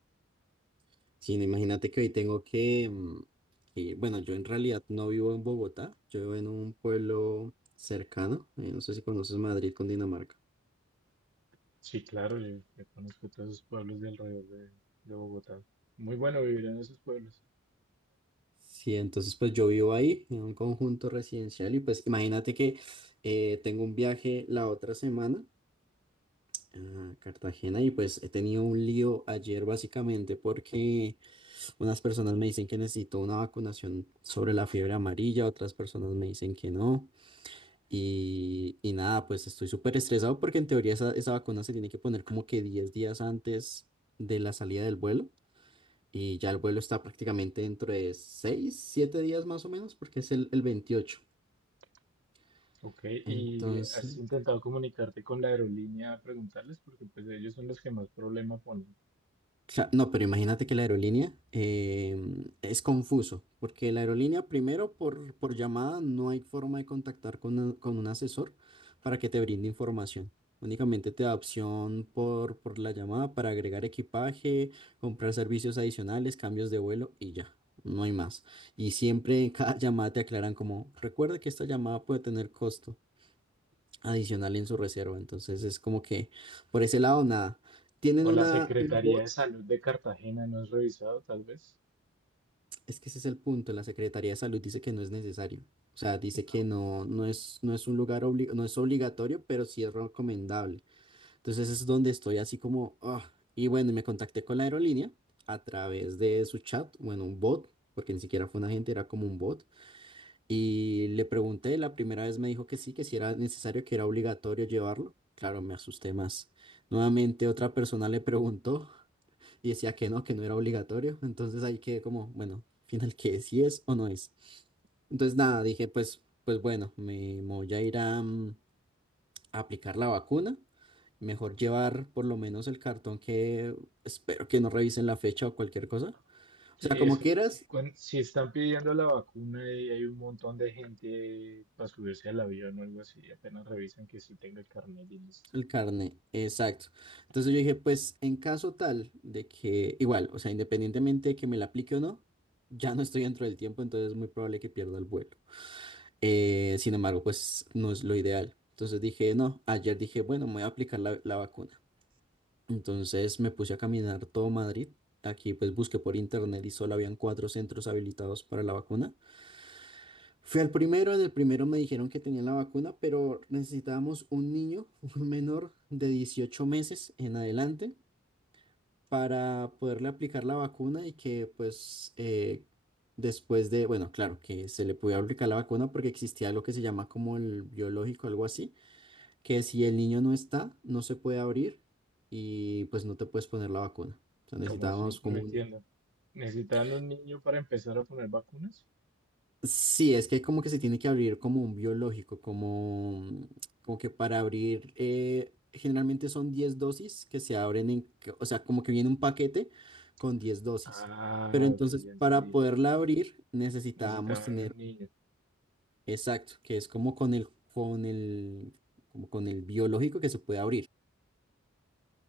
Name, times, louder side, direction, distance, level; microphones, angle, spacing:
voice 1, 1.2-3.2 3.8-7.5 7.8-10.3 18.7-25.5 26.7-31.1 31.4-37.1 37.4-43.8 44.2-45.3 46.1-51.2 53.3-54.2 59.7-68.5 68.8-70.3 70.6-77.5 77.8-82.9 84.0-89.2 92.9-95.6 96.0-100.8 101.4-103.3 103.6-105.1 105.5-107.7 108.0-115.1 115.4-119.0 119.4-122.6 122.9-124.6 125.1-126.2 126.5-128.6 129.5-130.6 131.2-136.1 136.8-137.5 145.5-152.2 152.7-158.5 158.8-161.7 162.7-164.9 165.2-177.9 179.1-182.6 183.2-188.7 189.2-191.8 192.3-194.1 194.5-195.6 199.6-203.5 203.9-211.0 211.5-214.7 216.1-217.5 217.8-218.7 219.1-220.9, right 1 dB, 25° right, 4.0 m, -31 dB
voice 2, 11.8-12.6 13.0-14.7 15.0-15.6 16.0-17.3 52.8-58.9 88.2-91.6 136.8-137.4 137.7-145.4 194.7-195.8 196.3-198.7 210.9-212.5 214.0-215.1, right 3 dB, 60° right, 1.5 m, -35 dB
head